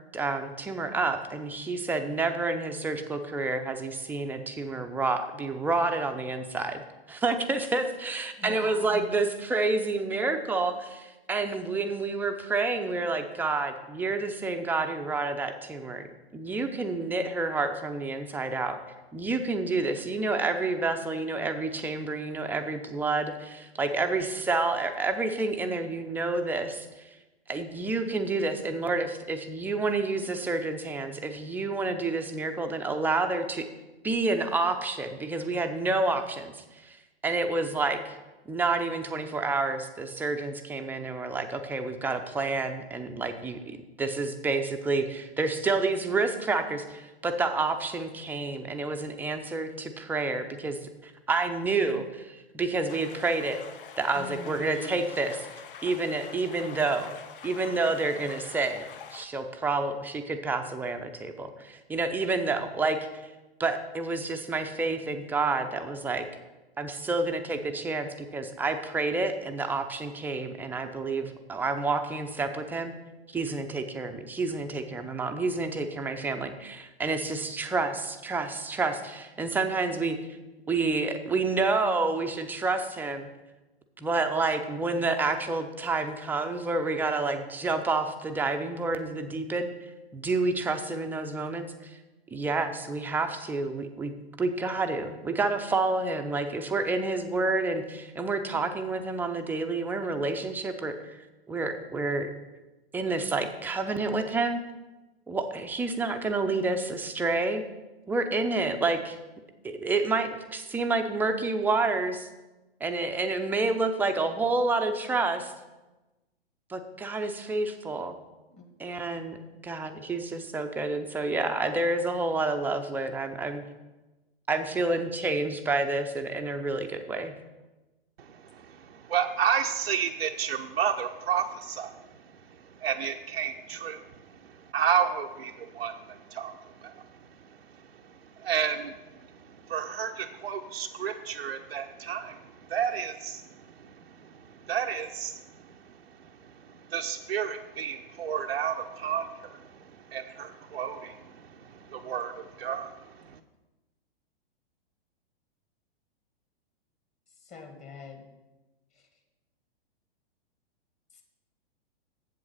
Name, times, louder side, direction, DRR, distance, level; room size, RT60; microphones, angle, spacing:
voice 1, 0.1-6.8 7.1-16.0 16.3-18.8 19.1-27.1 27.5-33.6 34.0-37.0 37.2-38.1 38.5-53.6 54.0-57.2 57.4-58.8 59.1-63.3 63.6-66.2 66.8-72.9 73.3-80.2 80.7-83.3 84.0-89.7 90.1-92.0 92.3-94.1 94.4-102.3 102.9-104.6 105.3-107.6 108.1-109.2 109.6-112.3 112.8-115.5 116.7-118.2 118.8-119.4 119.6-123.6 124.5-127.3, right 3 dB, 5° right, 6 dB, 0.5 m, -29 dB
voice 2, 8.4-9.1 54.1-55.0 118.5-118.7 157.4-158.3 158.9-159.0 161.1-161.2, left 4 dB, 20° left, 4 dB, 1.6 m, -42 dB
sound 1, 52.9-59.3, left 7 dB, 60° left, 0.8 m, -45 dB
voice 3, 128.2-132.2 132.5-137.1 137.4-137.5 138.0-145.8 146.2-153.4, right 8 dB, 75° right, 3 dB, 0.6 m, -32 dB
7.7 x 7.7 x 5.5 m, 1.1 s
figure-of-eight pair, 110°, 31 cm